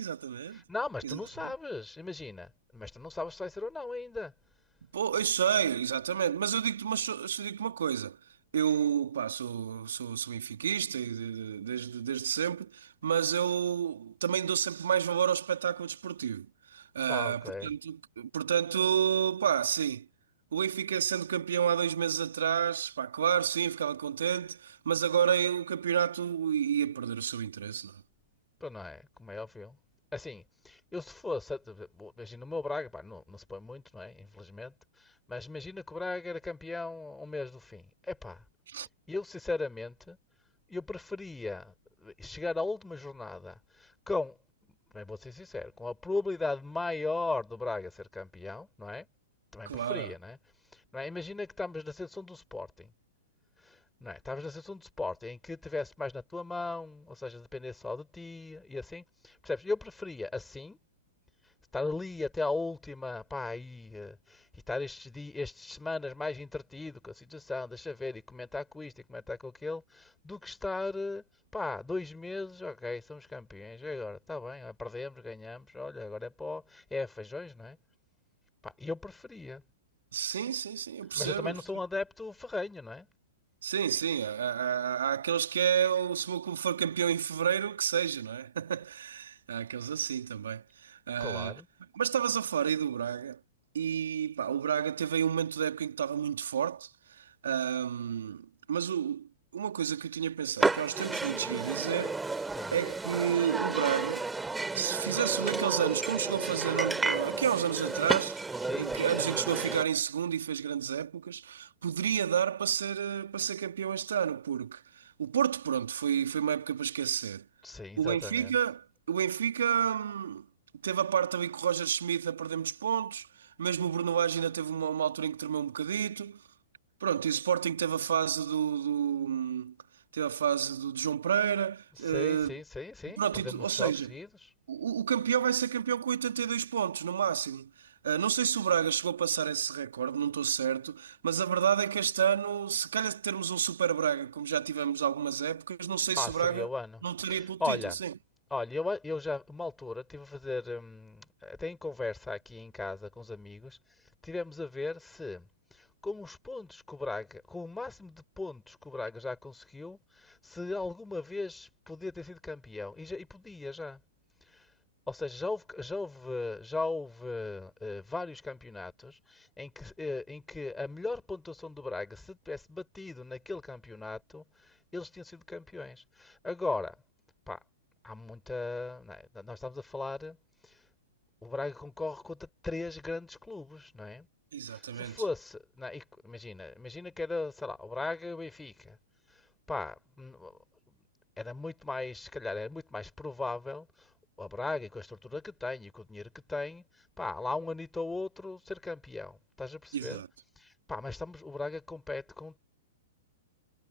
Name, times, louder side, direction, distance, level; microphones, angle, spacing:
voice 1, 0.0-0.6 1.0-1.5 4.9-8.2 8.5-16.5 16.7-20.0 20.5-28.0 38.7-38.9 49.6-50.1 80.1-81.5 83.6-91.6 91.9-93.4 93.7-96.9 97.2-102.2 102.7-104.3 104.7-117.5 118.0-120.5 120.8-126.4 127.0-129.7 130.1-132.5 133.2-134.1 134.7-146.7 147.0-148.1 184.5-185.2 199.9-200.3, right 8 dB, 70° right, 2.9 m, -30 dB
voice 2, 0.7-4.3 17.1-17.7 28.6-29.8 30.1-38.4 39.1-40.2 40.7-41.7 42.0-44.4 44.9-49.1 49.5-50.4 50.7-52.9 53.6-60.8 61.7-71.2 71.5-77.8 78.6-79.6 81.1-83.1 91.2-91.7 102.5-102.7 108.6-109.1 117.6-118.6 132.1-134.5 146.2-147.0 147.3-148.0 148.5-153.8 154.2-164.0 164.5-164.7 165.1-177.0 177.5-177.6 178.0-180.4 180.6-180.8 181.4-184.3 184.7-189.0 189.7-190.5 191.4-194.1 194.4-196.8 197.2-200.2 200.6-202.6, left 3 dB, 10° left, 5.4 m, -38 dB
sound 1, 100.6-109.8, right 3 dB, 10° right, 2.6 m, -32 dB
figure-of-eight pair, 110°, 0 cm